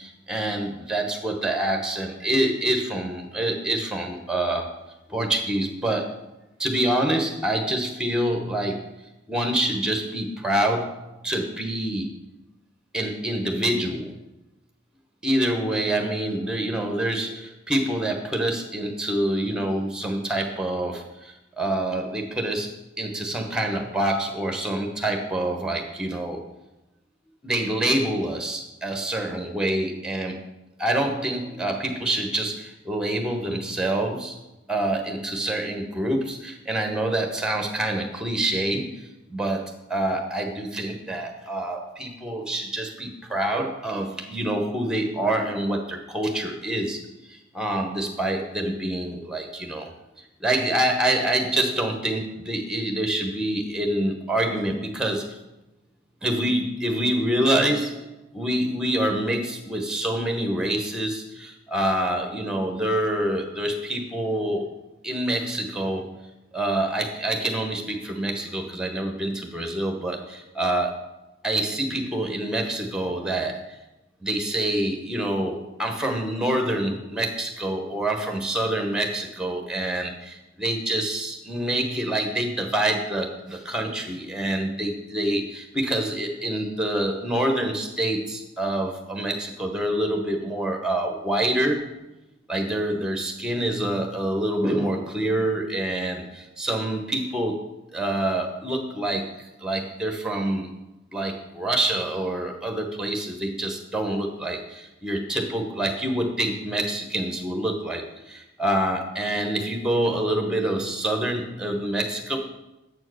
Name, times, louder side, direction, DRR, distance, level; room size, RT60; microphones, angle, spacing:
voice 1, 0.0-4.7 5.1-6.1 6.6-8.8 9.3-11.0 11.2-12.1 12.9-14.1 15.2-26.4 27.4-30.4 30.8-34.4 34.7-38.9 39.3-47.0 47.2-49.9 50.4-55.4 56.2-64.7 65.0-66.1 66.5-71.1 71.4-73.8 74.2-91.9 92.5-97.6 97.9-100.7 101.1-112.4, right 1 dB, 5° right, 3 dB, 0.9 m, -26 dB
7.4 x 4.4 x 6.1 m, 0.96 s
head